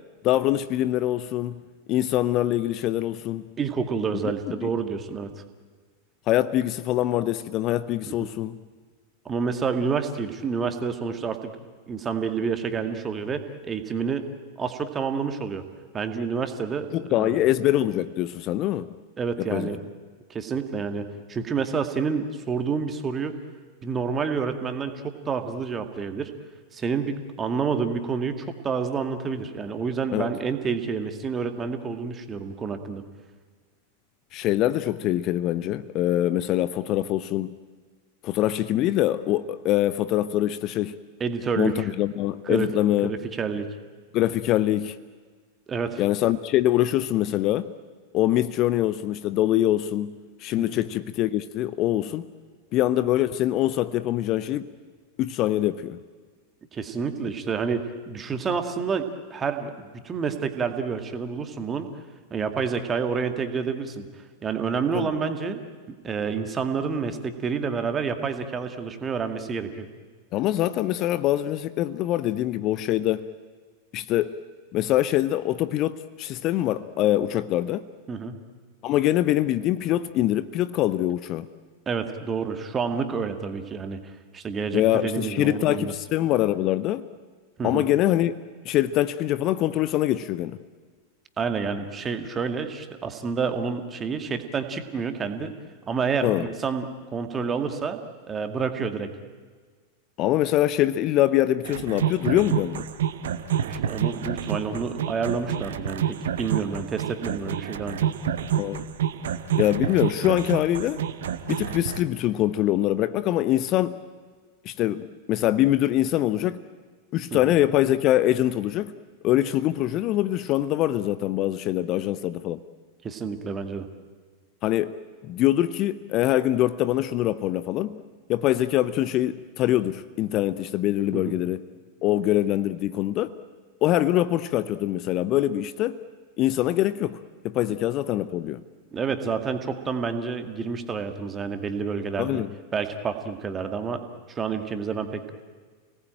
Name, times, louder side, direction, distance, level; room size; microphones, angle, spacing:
voice 1, 0.2-1.6 1.9-3.5 4.2-4.3 4.6-4.7 6.3-8.6 16.9-18.9 19.5-19.7 30.1-30.3 34.3-37.6 38.2-40.9 41.6-43.1 44.1-45.0 46.0-47.7 48.1-50.1 50.4-52.2 52.7-54.7 55.2-56.0 64.9-65.1 70.3-73.3 73.9-74.4 74.7-77.9 78.8-81.5 84.7-87.0 87.6-88.3 88.6-90.6 96.2-96.4 100.2-102.9 108.6-108.8 109.6-111.0 111.5-114.0 114.6-116.6 117.1-118.9 119.2-122.6 124.6-124.9 125.2-128.0 128.3-131.6 132.0-133.3 133.8-136.0 136.4-137.2 137.4-138.6 142.2-142.5, left 13 dB, 35° left, 0.7 m, -24 dB
voice 2, 3.6-5.3 8.2-8.3 9.3-11.5 11.9-14.3 14.6-15.6 15.9-17.4 19.2-19.8 20.3-23.4 23.8-26.3 26.7-33.0 41.2-41.9 42.5-42.7 43.0-43.7 45.7-46.0 50.6-50.8 56.7-61.9 62.3-64.1 64.4-65.6 66.0-69.9 78.1-78.4 81.9-85.9 87.6-87.9 91.4-95.5 95.9-98.0 98.3-99.1 103.7-108.1 117.3-117.5 123.0-123.9 131.1-131.4 138.9-142.4 142.7-145.3, right 5 dB, 20° right, 2.1 m, -29 dB
sound 1, 101.7-112.0, right 9 dB, 60° right, 1.3 m, -28 dB
29.5 x 19.0 x 9.0 m
figure-of-eight pair, 90°, 0 cm